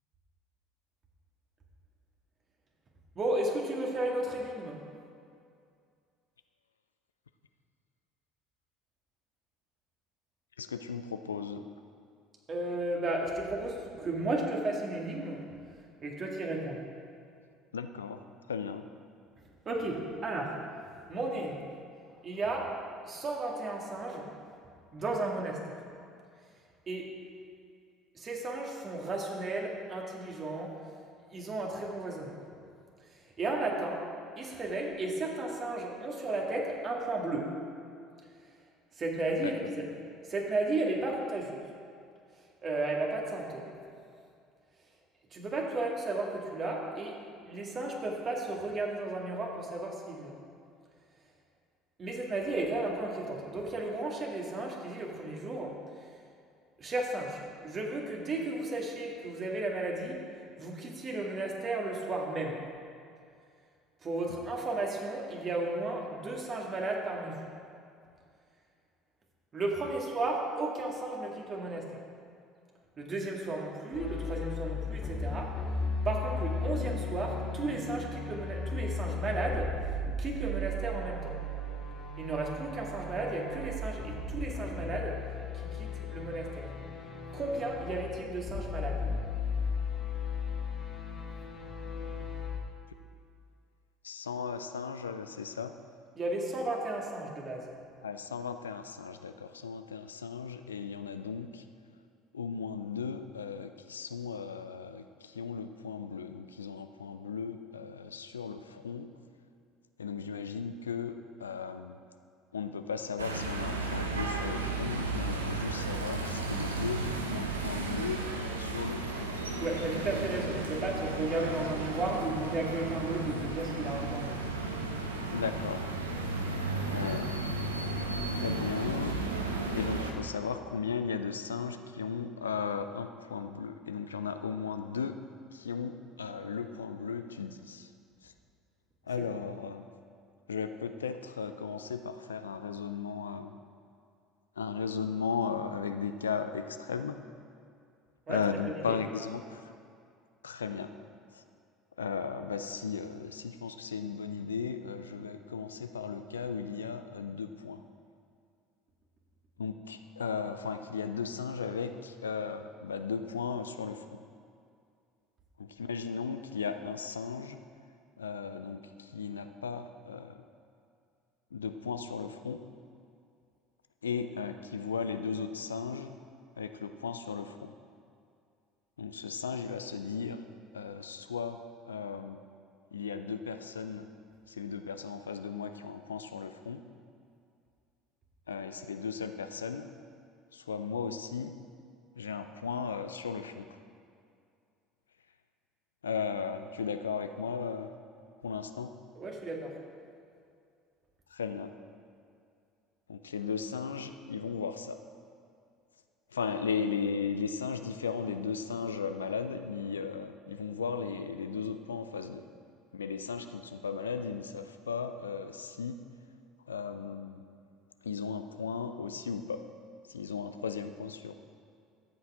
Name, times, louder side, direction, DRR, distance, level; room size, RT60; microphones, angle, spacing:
voice 1, 3.2-4.8 12.5-15.4 16.0-16.8 19.7-20.5 21.1-21.6 22.2-22.7 23.1-24.3 24.9-25.8 26.9-27.1 28.1-30.8 31.3-32.3 33.1-34.0 34.4-37.5 39.0-39.8 40.3-41.7 42.6-43.7 45.3-47.1 47.5-50.3 52.0-56.1 56.8-60.2 60.6-62.6 64.0-67.4 69.5-72.0 73.0-75.5 76.0-81.3 82.2-85.2 85.5-86.7 87.3-89.1 96.2-97.6 119.6-124.4 148.3-149.0 199.2-199.7, right 2 dB, 35° right, 0 dB, 1.9 m, -34 dB
voice 2, 10.6-11.6 17.7-18.9 94.0-95.7 98.0-101.6 102.3-109.1 110.0-112.0 112.5-119.3 125.3-125.9 126.9-127.5 128.4-129.2 129.7-135.2 135.5-137.9 138.2-138.3 139.1-139.9 140.5-143.6 144.6-147.2 148.3-149.7 150.4-150.9 151.3-151.4 152.0-157.8 159.6-164.2 165.6-167.6 168.2-170.4 171.5-172.6 174.0-176.1 176.6-177.7 179.0-180.4 180.7-182.4 182.9-184.1 184.5-186.8 188.5-189.9 190.5-191.6 192.2-193.7 196.0-197.9 198.4-198.9 201.3-201.7 203.1-205.0 206.3-212.5 212.9-216.0 216.7-217.4 218.0-219.6 220.1-221.3, left 6 dB, 85° left, 10 dB, 0.3 m, -36 dB
Autumn leaf, 73.9-92.6, left 3 dB, 45° left, 1.6 m, -36 dB
sound 1, 113.2-130.1, right 3 dB, 90° right, 0.7 m, -34 dB
13.5 x 8.0 x 3.6 m, 2.3 s
figure-of-eight pair, 60°, 0 cm